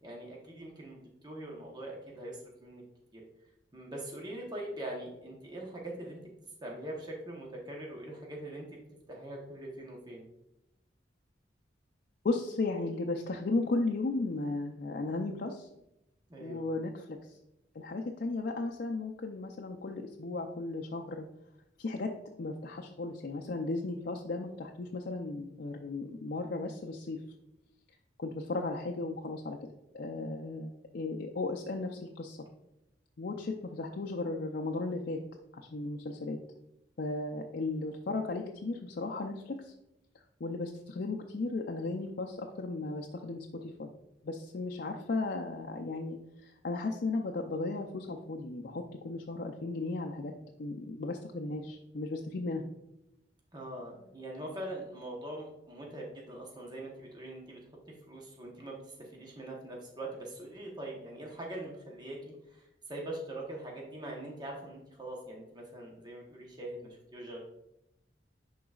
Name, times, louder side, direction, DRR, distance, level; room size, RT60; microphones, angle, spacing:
voice 1, 0.0-2.8 3.1-3.2 3.7-6.2 6.6-8.7 9.1-10.2 16.3-16.6 53.5-57.6 58.1-67.4, right 1 dB, 25° right, -1 dB, 1.0 m, -42 dB
voice 2, 12.2-15.7 16.4-17.4 17.7-21.3 21.8-27.2 28.2-29.6 29.9-32.4 33.2-35.2 35.5-36.4 37.0-39.7 40.4-43.9 44.2-50.3 50.6-52.7, left 3 dB, 60° left, 2 dB, 0.5 m, -35 dB
11.0 x 3.9 x 2.4 m, 0.88 s
head